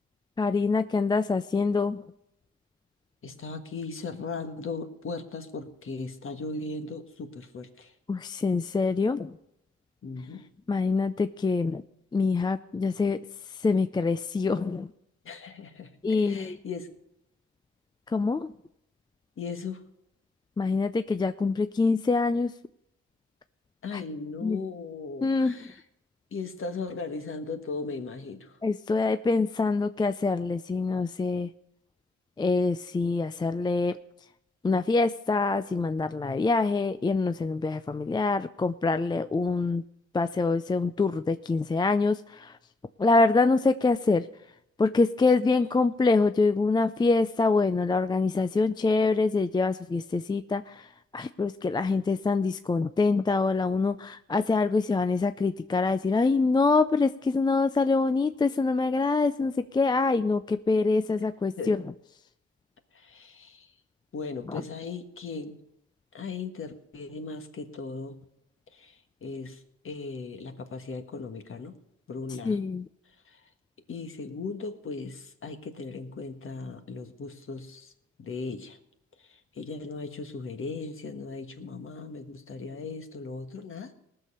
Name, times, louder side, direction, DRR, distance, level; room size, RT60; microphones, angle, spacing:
voice 1, 0.4-2.0 8.1-9.4 10.7-11.8 12.1-13.2 13.6-14.9 16.0-16.6 18.1-18.5 20.6-22.5 23.9-24.0 24.4-24.6 25.2-25.5 28.6-31.5 32.4-34.0 34.6-39.8 40.1-42.5 43.0-44.3 44.8-50.9 51.1-61.8 64.5-64.6 72.5-72.8, left 3 dB, 15° left, 11 dB, 0.4 m, -25 dB
voice 2, 3.2-7.9 10.0-10.4 15.2-16.9 19.4-19.8 23.8-25.8 26.3-28.6 61.6-61.8 62.9-63.7 64.1-65.6 66.1-68.2 68.7-71.8 72.1-72.6 73.0-73.5 73.9-77.9 78.2-78.8 79.2-83.9, left 4 dB, 45° left, 7 dB, 1.5 m, -38 dB
18.5 x 6.7 x 5.5 m, 0.79 s
cardioid pair, 90°, 30 cm